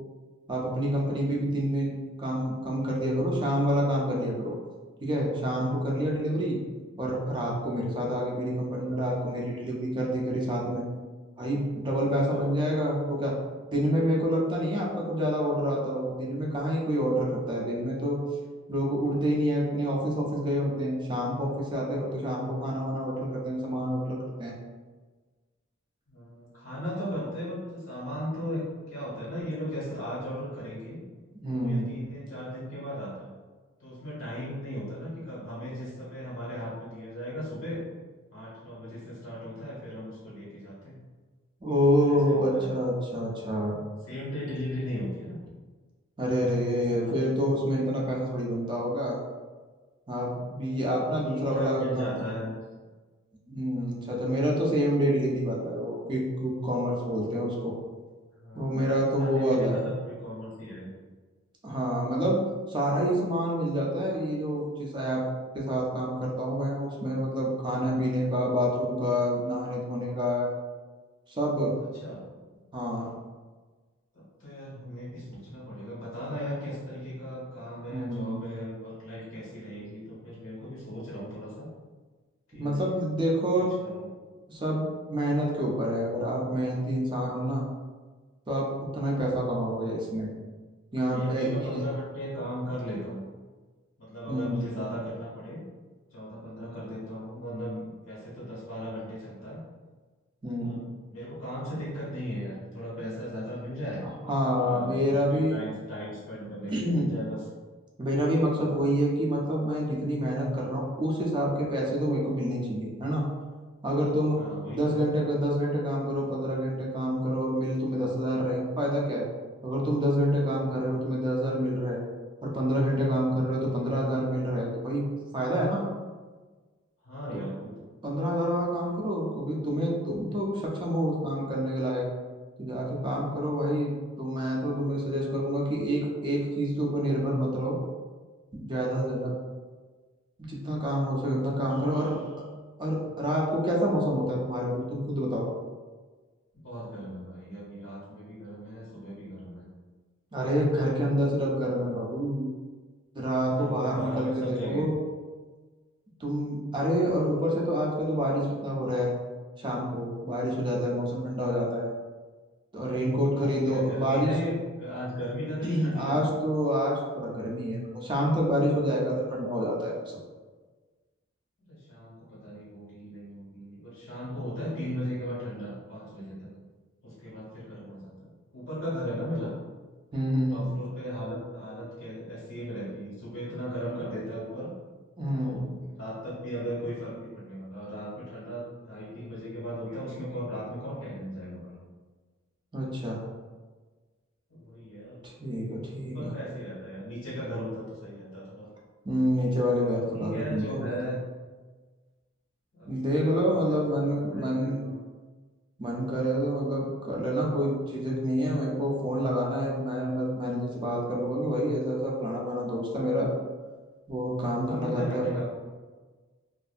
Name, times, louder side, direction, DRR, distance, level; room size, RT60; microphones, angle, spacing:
voice 1, 0.5-4.5 5.0-6.6 7.0-10.8 11.4-13.4 13.7-18.2 18.7-24.5 31.4-31.9 41.6-43.8 46.2-49.2 50.1-52.2 53.5-57.7 58.5-59.8 61.6-62.4 62.7-65.2 65.5-70.5 71.3-71.7 72.7-73.1 77.9-78.4 82.5-83.7 84.5-87.6 88.5-90.3 90.9-91.8 94.3-94.7 100.4-100.8 104.3-105.6 106.7-107.1 108.0-113.2 113.8-114.4 114.7-119.3 119.6-122.0 122.4-125.0 125.3-125.8 127.3-127.4 128.0-132.1 132.6-133.9 134.2-137.8 138.5-139.3 140.4-142.2 142.8-145.5 150.3-152.5 153.2-154.9 156.2-159.1 159.6-161.9 162.7-164.3 165.6-170.2 180.1-180.7 185.2-185.7 192.7-193.2 195.2-196.3 199.0-200.9 202.9-204.9 205.8-213.3 214.1-215.2, equal, 25° right, -3 dB, 0.4 m, -28 dB
voice 2, 26.1-31.0 31.4-33.3 33.8-37.8 38.3-41.0 42.1-42.7 44.1-45.4 46.5-47.2 51.3-52.5 58.4-60.9 72.0-72.2 74.1-81.7 82.5-83.0 83.6-84.1 91.1-93.2 94.0-95.6 96.1-99.6 100.6-100.8 101.1-107.4 114.4-115.1 127.0-127.9 133.3-133.6 139.1-139.3 141.8-142.1 146.5-149.7 153.5-154.8 163.3-166.4 171.7-176.5 177.0-179.5 180.5-184.7 185.2-191.8 194.5-195.5 196.0-198.7 200.1-201.2 202.7-204.9 214.5-215.4, equal, 80° left, -7 dB, 1.3 m, -37 dB
2.6 x 2.4 x 2.4 m, 1.4 s
head